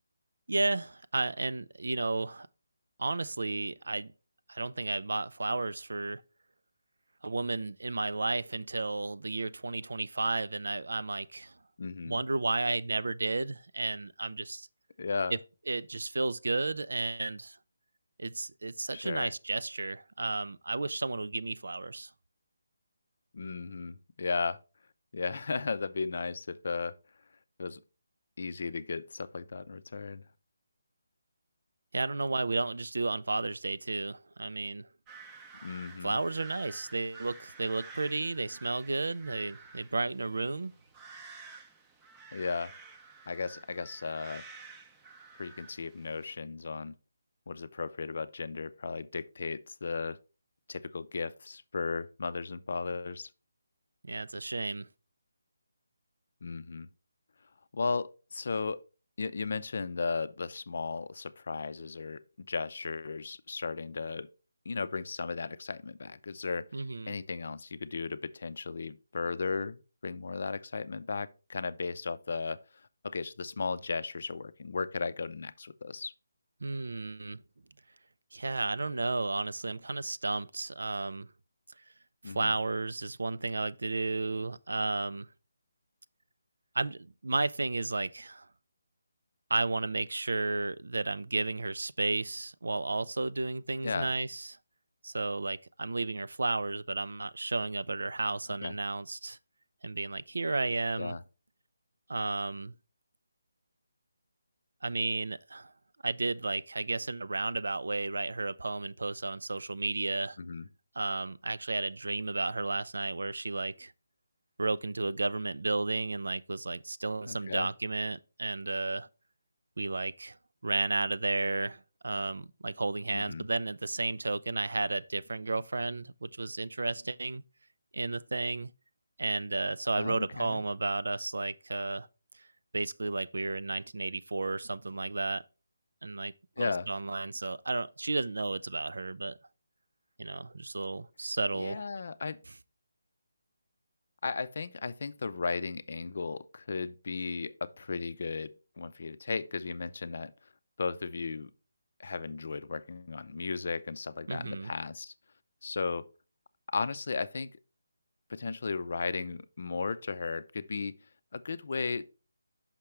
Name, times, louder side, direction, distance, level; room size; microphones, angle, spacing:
voice 1, 0.5-2.5 3.0-4.1 4.5-6.2 7.2-11.5 12.0-14.7 15.3-15.4 15.7-17.6 18.2-22.1 31.9-34.9 36.0-40.7 54.0-54.9 66.7-67.2 76.6-77.4 78.3-81.3 82.2-85.3 86.7-88.5 89.5-94.6 95.0-99.4 99.8-101.2 102.1-102.7 104.8-105.7 106.0-110.4 111.0-113.9 114.6-119.1 119.8-120.4 120.6-127.4 127.9-128.7 129.2-132.1 132.4-132.5 132.7-135.4 136.0-139.4 140.2-141.8 154.3-154.7, right 3 dB, 80° right, 0.4 m, -33 dB
voice 2, 11.8-12.2 15.0-15.4 18.9-19.3 23.3-24.6 25.1-26.9 27.6-27.8 28.4-30.2 35.6-36.2 42.3-42.7 43.3-44.4 45.4-46.9 47.5-50.2 50.7-53.3 56.4-56.9 57.7-58.8 59.2-62.2 62.5-64.3 64.7-66.6 67.1-72.6 73.0-76.1 82.2-82.5 93.8-94.1 98.6-98.7 101.0-101.2 110.4-110.7 117.3-117.7 123.1-123.4 129.9-130.6 136.6-136.9 141.5-142.4 144.2-150.3 150.8-151.5 152.0-155.1 155.6-156.1 156.7-157.6 158.3-161.0 161.3-162.1, left 4 dB, 55° left, 0.5 m, -35 dB
sound 1, 35.1-46.4, right 4 dB, 10° right, 0.6 m, -52 dB
5.8 x 5.7 x 3.2 m
figure-of-eight pair, 165°, 0 cm